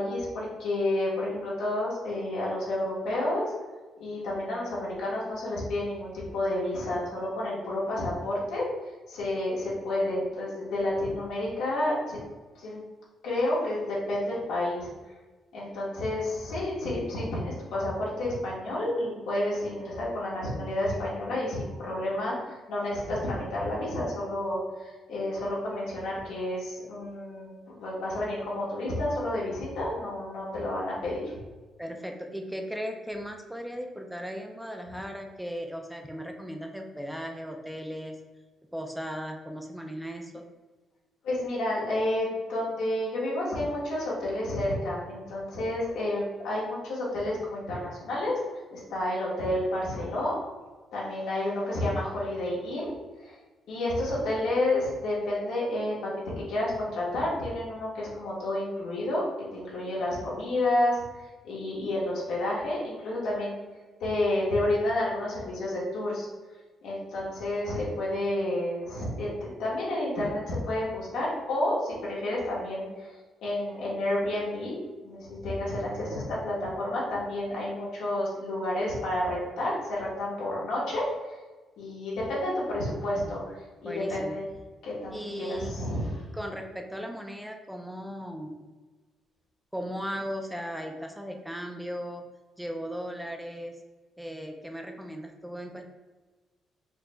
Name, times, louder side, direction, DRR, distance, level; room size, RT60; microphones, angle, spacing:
voice 1, 0.0-3.5 4.0-8.6 9.1-12.2 12.6-12.8 13.2-14.9 15.5-31.3 41.2-50.4 50.9-52.9 53.2-53.4 53.7-59.2 59.5-61.0 61.4-63.6 64.0-66.3 66.8-73.2 73.4-74.7 75.0-81.0 81.8-83.5 83.8-84.4 84.8-86.1, left 1 dB, 85° left, -6 dB, 1.4 m, -30 dB
voice 2, 31.8-38.2 38.7-40.4 83.8-84.4 85.1-85.7 86.3-88.6 89.7-92.2 92.6-93.7 94.2-95.8, equal, 5° right, 3 dB, 0.4 m, -37 dB
4.9 x 3.1 x 2.3 m, 1.3 s
cardioid pair, 90°, 0 cm